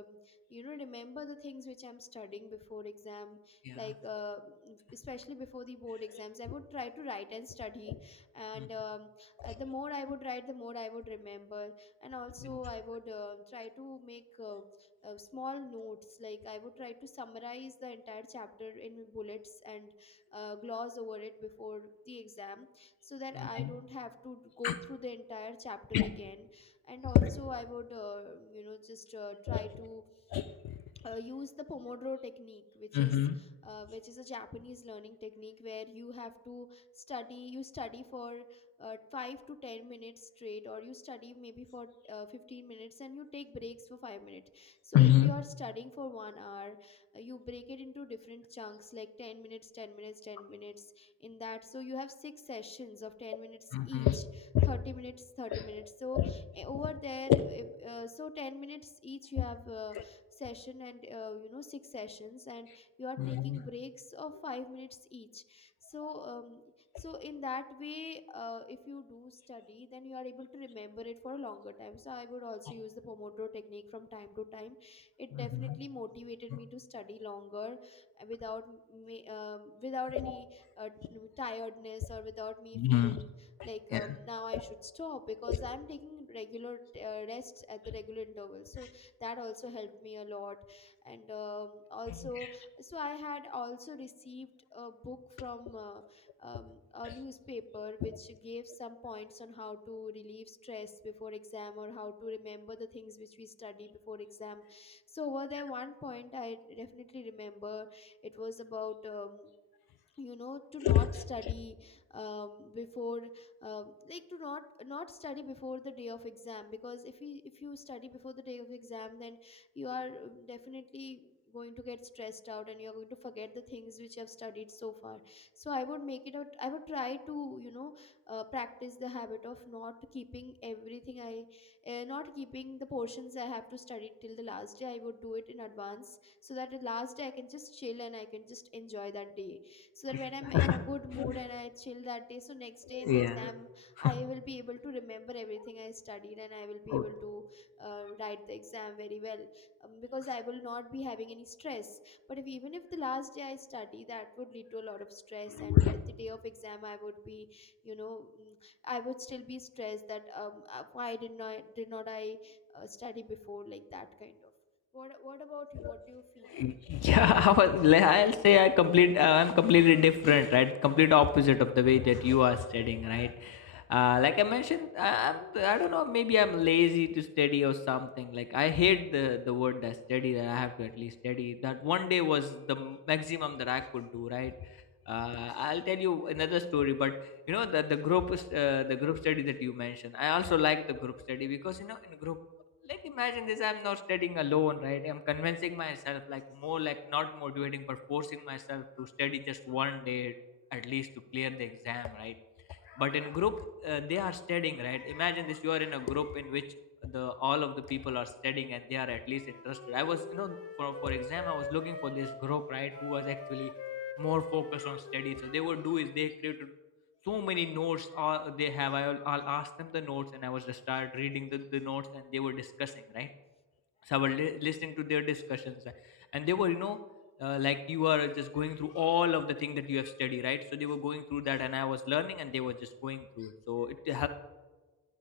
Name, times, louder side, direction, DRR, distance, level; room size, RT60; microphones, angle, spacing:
voice 1, 0.0-14.6 15.0-30.0 31.0-33.2 33.6-54.2 54.6-66.6 67.0-80.4 80.8-83.3 83.6-109.5 110.2-155.8 156.2-164.5 164.9-166.6, left 4 dB, 15° left, 9 dB, 0.6 m, -43 dB
voice 2, 23.4-23.7 24.6-24.7 25.9-26.1 27.1-27.3 29.5-29.7 30.3-30.7 32.9-33.4 44.9-45.3 53.7-54.2 54.5-54.7 55.5-55.6 56.1-56.3 57.3-57.4 59.9-60.0 63.2-63.6 75.3-75.8 76.5-76.6 80.2-80.4 82.7-83.2 83.6-84.2 84.5-84.6 85.5-85.6 92.1-92.5 97.0-97.1 98.0-98.1 110.8-111.2 140.5-140.8 141.2-141.3 142.9-143.5 144.0-144.1 146.9-147.0 155.6-155.9 165.8-165.9 166.4-184.7 185.1-192.4 192.8-200.3 200.7-202.3 202.7-206.6 207.0-213.7 214.2-216.7 217.2-223.3 224.1-225.8 226.3-227.0 227.4-234.3, left 10 dB, 60° left, 12 dB, 0.5 m, -29 dB
Wind instrument woodwind instrument, 209.3-212.4 212.9-216.2, left 4 dB, 35° left, 1.1 m, -42 dB
13.5 x 5.0 x 2.3 m, 1.2 s
supercardioid pair, 40°, 42 cm